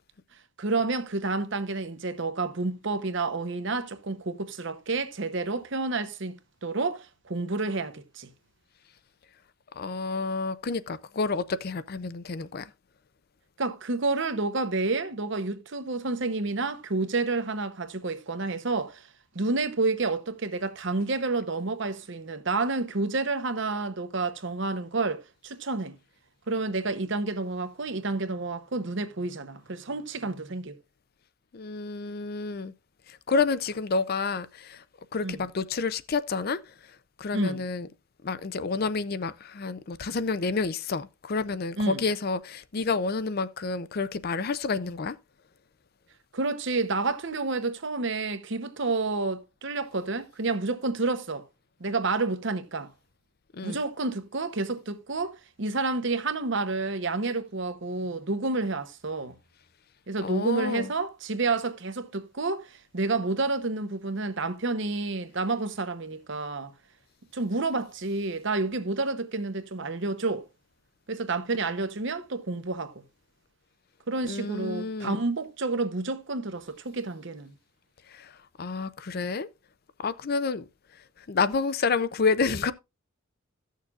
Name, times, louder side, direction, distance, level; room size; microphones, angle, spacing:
voice 1, 0.6-8.3 13.6-19.0 19.3-26.0 26.5-30.8 35.2-35.4 37.3-37.6 41.8-42.0 46.3-51.4 51.8-52.9 53.6-59.3 60.1-66.7 67.3-70.5 71.1-72.9 74.1-77.5, right 3 dB, 60° right, 0.9 m, -29 dB
voice 2, 9.8-12.6 31.5-32.7 33.3-34.8 35.1-36.6 37.2-37.9 38.2-45.2 53.5-53.8 60.2-60.9 74.3-75.2 78.1-78.3 78.6-79.5 80.0-80.6 81.3-82.7, left 4 dB, 50° left, 0.5 m, -29 dB
16.0 x 6.5 x 2.4 m
head